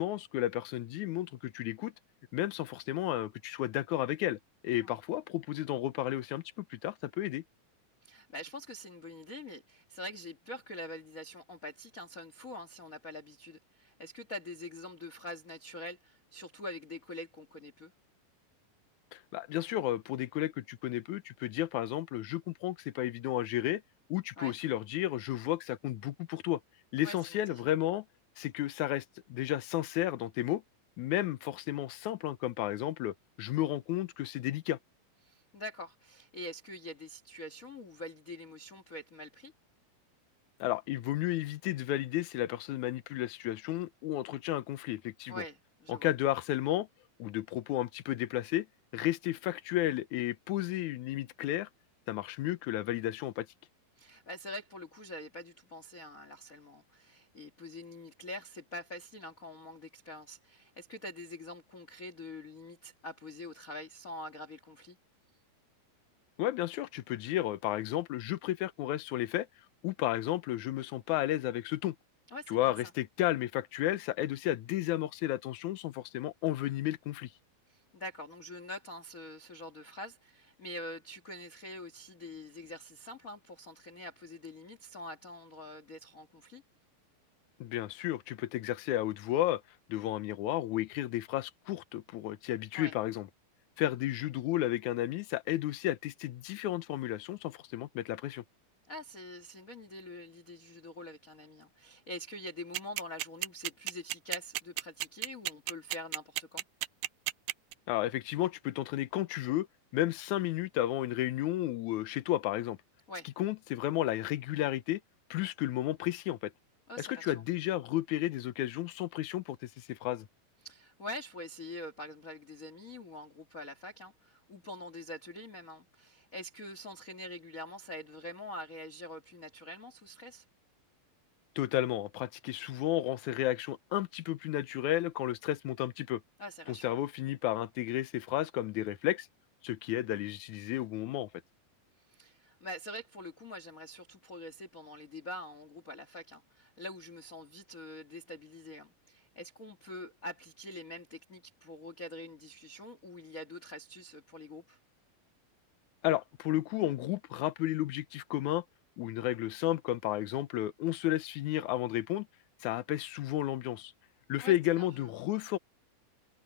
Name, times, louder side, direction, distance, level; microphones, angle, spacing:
voice 1, 0.0-1.9 2.3-4.4 4.6-7.4 19.1-23.8 24.1-26.6 26.9-28.1 28.4-30.6 31.0-34.8 40.6-45.4 45.9-46.9 47.2-48.7 48.9-51.7 52.1-53.5 66.4-69.5 69.8-72.0 72.5-77.3 87.6-89.6 89.9-93.3 93.8-98.4 107.9-109.7 109.9-112.8 113.4-115.0 115.3-116.5 117.0-120.3 131.6-136.2 136.7-139.3 139.6-141.3 156.0-158.6 159.0-162.3 162.6-163.9 164.3-165.6, left 14 dB, 70° left, 1.9 m, -32 dB
voice 2, 8.0-17.9 24.4-24.5 27.0-27.4 35.2-39.5 45.3-46.1 54.0-65.0 72.3-72.7 77.7-86.6 92.7-92.9 98.9-106.6 113.1-113.3 116.9-117.4 120.6-130.4 136.4-137.0 142.1-154.8 164.4-165.1, left 1 dB, 45° left, 1.1 m, -45 dB
sound 1, 102.7-107.7, right 17 dB, 80° right, 2.4 m, -32 dB
omnidirectional pair, 4.3 m